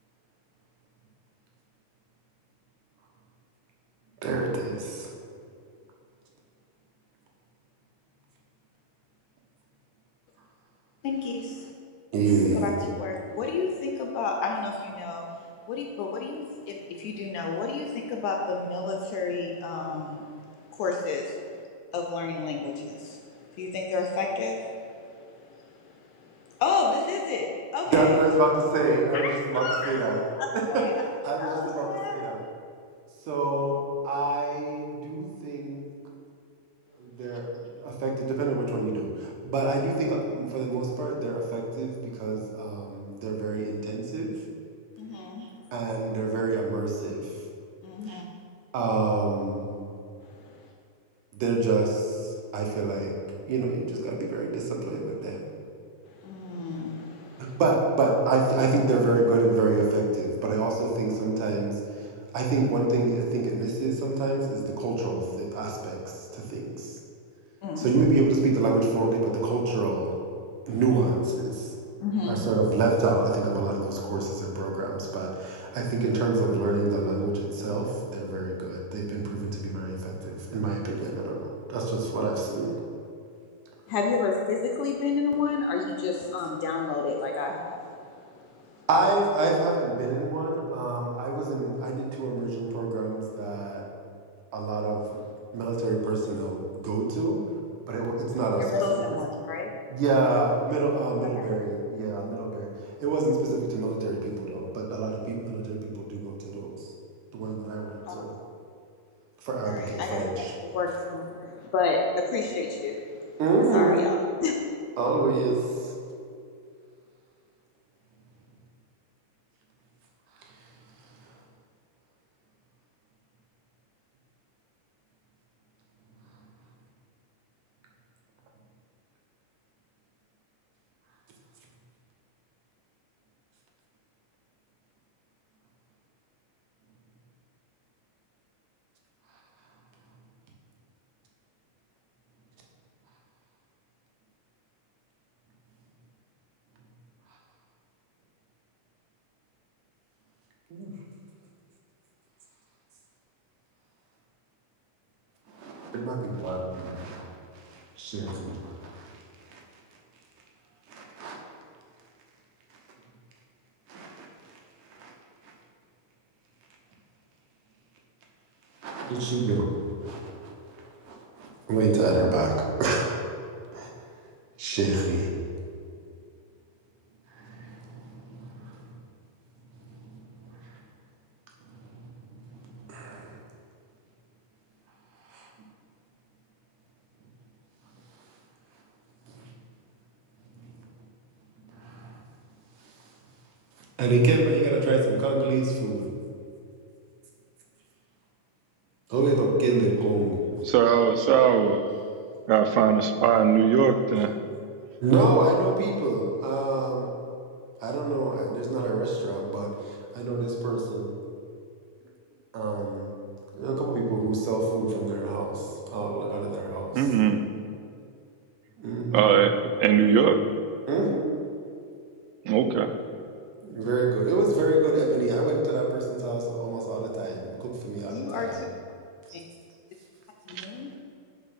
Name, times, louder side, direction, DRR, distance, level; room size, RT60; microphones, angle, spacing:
voice 1, 4.2-5.1 12.1-12.7 27.9-30.3 30.5-30.8 31.2-32.4 33.3-35.8 36.9-37.5 37.8-44.3 45.7-47.2 48.1-48.2 48.7-49.7 51.3-53.1 53.4-55.4 57.4-61.8 62.3-67.0 67.8-70.1 70.7-71.7 72.2-82.7 88.9-93.8 94.5-95.1 95.5-97.4 97.9-98.7 99.9-102.7 103.0-106.9 107.3-108.3 109.4-110.5 113.4-114.0 115.0-115.6 150.7-150.9 155.5-157.2 158.0-159.1 159.5-159.6 160.9-161.4 163.9-164.3 165.0-165.1 168.8-169.7 170.0-170.5 171.1-173.1 173.7-173.9 174.6-175.3 177.4-178.8 180.4-180.5 182.8-183.4 185.3-185.5 189.3-189.4 191.8-192.2 194.0-196.1 199.1-200.4 200.9-201.4 205.0-207.1 207.8-211.1 212.5-213.1 213.5-217.1 218.8-219.3 220.9-221.2 223.6-228.6 229.3-229.4, right 3 dB, 70° right, -1 dB, 2.4 m, -27 dB
voice 2, 11.0-11.7 12.5-15.2 15.7-21.4 21.9-25.1 25.3-28.2 29.1-30.0 30.4-31.0 31.4-32.2 45.0-45.5 47.8-48.3 50.3-50.6 56.1-57.6 67.6-67.9 70.7-70.8 72.0-72.4 83.9-88.9 98.6-99.7 101.4-101.5 108.1-108.2 109.7-110.3 110.7-113.4 113.7-114.5 228.1-228.7 229.3-229.4 230.5-231.0, left 4 dB, 75° left, 2 dB, 1.9 m, -31 dB
voice 3, 200.6-201.8 202.5-204.3 216.9-217.5 219.1-220.4 222.5-222.9 230.6-230.7, right 8 dB, 85° right, 8 dB, 2.3 m, -21 dB
7.1 x 5.4 x 6.0 m, 2.4 s
omnidirectional pair, 3.9 m